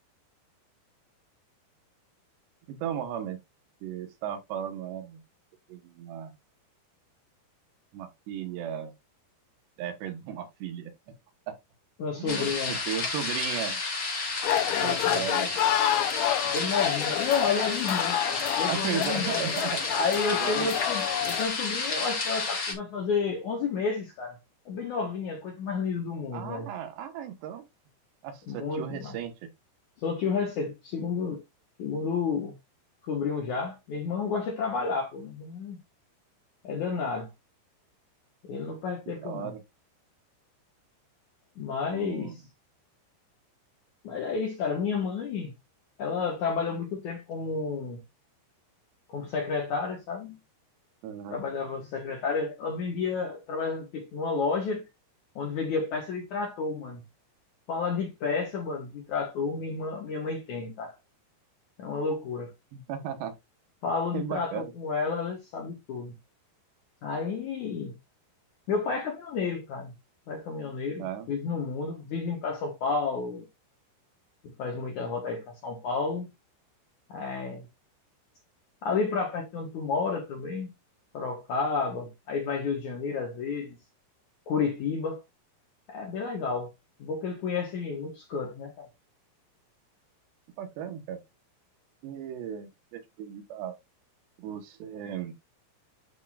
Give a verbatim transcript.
Então, Mohamed, você estava falando, né, que você tem uma, uma filha, é, perdão, uma filha. Uma sobrinha. Tem uma sobrinha. Imagina, não, aí é minha. Aí eu tenho, eu tenho uma sobrinha, eu acho que ela tá, vai fazer onze meses, cara. É bem novinha, coisa mais linda do mundo. Ah, ah então. Nossa, você é tio recente. Sou tio recente, segundo, segundo sobrinho já. Meu irmão gosta de trabalhar, pô. É danado. Ele não perde tempo. Claro. Mas. Mas é isso, cara. Minha mãe, ela trabalhou muito tempo como, como secretária, sabe? Uhum. Trabalhava secretária. Ela vendia, trabalhava tipo, numa loja onde vendia peça de trator, mano. Fala de peça, mano, de trator, minha, irmã, minha mãe tem, tá? É uma loucura. Falo de trator com ela, ela sabe tudo. Aí, meu pai é caminhoneiro, cara. Meu pai é caminhoneiro, é. Vive no mundo, vive pra São Paulo. Faz muita rota aí pra São Paulo. É, ali pra perto onde tu mora também, Sorocaba, aí vai Rio de Janeiro às vezes, Curitiba. É bem legal. Bom que ele conhece muitos cantos, né, cara? Bacana, cara. E deixa eu te perguntar, você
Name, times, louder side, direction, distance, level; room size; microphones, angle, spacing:
voice 1, 2.7-3.4 3.8-5.2 5.7-6.3 7.9-8.9 9.8-10.9 11.5-11.6 12.2-13.8 14.8-15.5 18.7-19.8 20.3-20.7 26.3-27.6 28.2-29.5 39.1-39.6 41.9-42.4 51.0-51.4 62.7-63.3 64.1-64.7 71.0-71.3 90.6-91.2 92.0-93.8 94.4-95.3, right 9 dB, 75° right, 3.2 m, -36 dB
voice 2, 12.0-12.8 14.7-15.3 16.4-19.4 19.9-24.4 24.7-26.7 28.5-29.2 30.0-31.4 31.8-32.5 33.0-35.8 36.6-37.3 38.4-39.6 41.6-42.4 44.0-45.5 46.0-48.0 49.1-50.4 51.3-54.9 55.4-57.0 57.7-61.0 61.8-62.5 63.8-66.1 67.0-67.9 68.7-69.9 70.3-73.5 74.4-76.3 77.1-77.7 78.8-80.7 81.1-83.8 84.5-85.2 85.9-86.7 87.0-88.9, left 5 dB, 65° left, 2.0 m, -31 dB
sound 1, 12.3-22.7, left 3 dB, 35° left, 2.1 m, -31 dB
sound 2, 14.4-21.5, left 12 dB, 85° left, 2.2 m, -29 dB
12.0 x 4.6 x 2.4 m
omnidirectional pair, 5.1 m